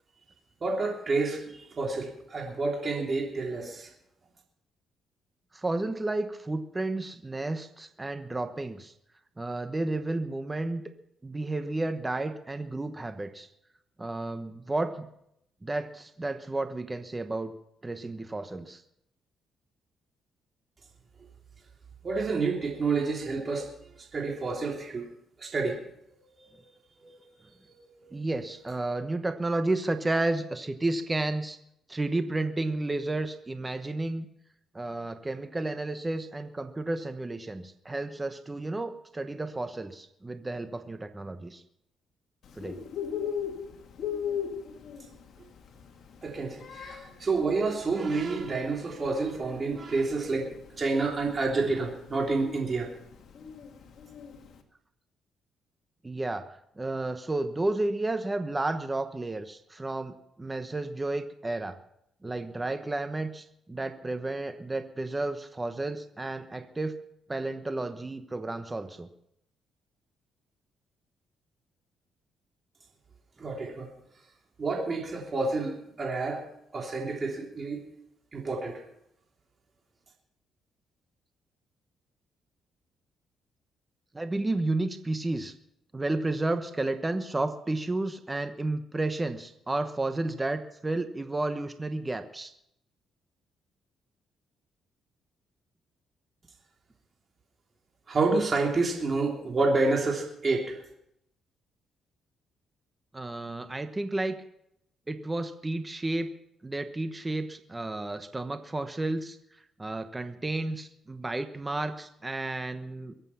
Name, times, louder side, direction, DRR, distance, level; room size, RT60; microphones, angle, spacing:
voice 1, 0.6-3.9 22.0-23.7 24.0-25.1 25.4-25.8 26.4-26.7 27.0-27.3 27.6-28.1 46.2-50.5 50.8-52.9 73.4-73.9 74.6-76.4 76.7-77.8 78.3-78.8 98.1-100.8, right 3 dB, 40° right, -1 dB, 3.2 m, -29 dB
voice 2, 5.5-8.9 9.4-10.8 11.2-13.5 14.0-15.1 15.6-17.5 17.8-18.8 28.1-31.6 31.9-34.3 34.7-41.6 42.6-42.8 56.0-61.8 62.2-67.0 67.3-69.1 84.1-85.5 85.9-92.5 103.1-104.4 105.1-106.3 106.6-109.4 109.8-113.1, right 2 dB, 20° right, 8 dB, 1.1 m, -32 dB
Bird, 42.4-54.6, left 8 dB, 65° left, 1.9 m, -39 dB
22.5 x 8.3 x 5.7 m, 0.76 s
cardioid pair, 90°, 0 cm